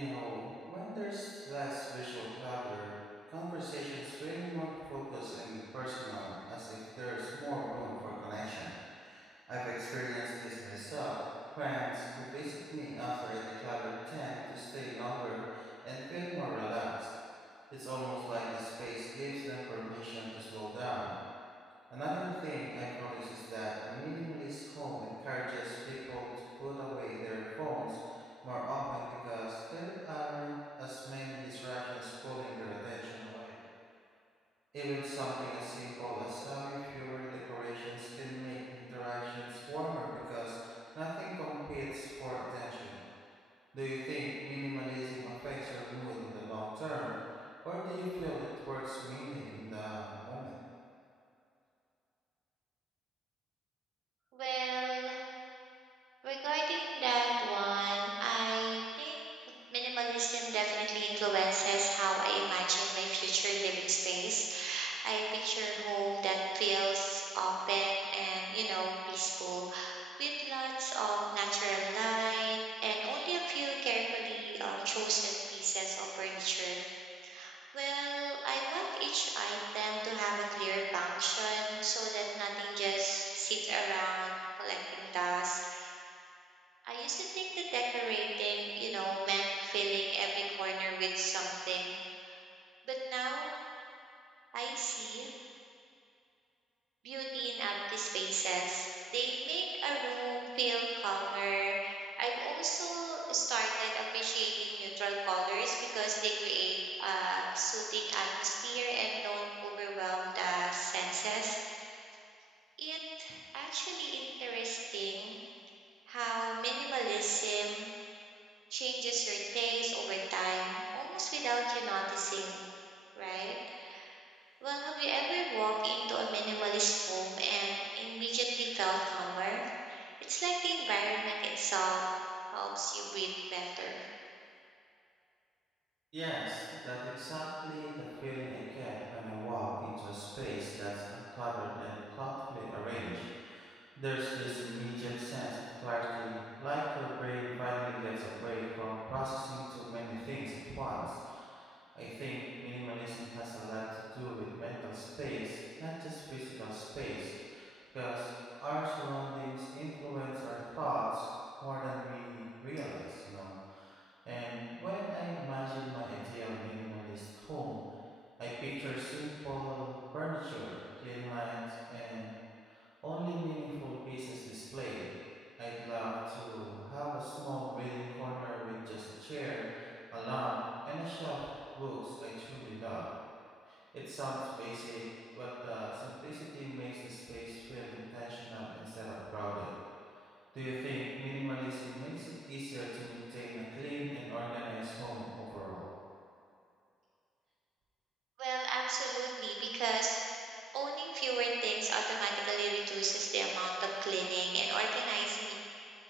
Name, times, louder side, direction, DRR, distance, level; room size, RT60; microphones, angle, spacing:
voice 1, 0.0-2.9 3.3-8.7 9.0-11.1 11.5-17.1 17.7-21.1 21.9-33.6 34.7-43.0 43.7-50.6 136.1-157.7 157.9-161.3 161.6-168.0 168.4-172.3 172.6-175.0 175.6-180.6 180.8-181.4 181.7-183.0 183.7-185.0 185.4-189.7 190.5-195.9, right 1 dB, 60° right, -8 dB, 1.6 m, -41 dB
voice 2, 54.3-55.2 56.2-59.2 59.7-76.8 77.2-84.3 84.6-86.0 86.8-92.4 92.9-93.6 94.5-95.3 97.0-112.1 112.8-115.4 116.1-117.9 118.7-122.6 123.2-124.1 124.6-132.0 132.5-134.0 198.4-200.2 200.7-205.5, right 4 dB, 90° right, 1 dB, 0.7 m, -34 dB
5.4 x 4.2 x 5.8 m, 2.5 s
cardioid pair, 90°, 0 cm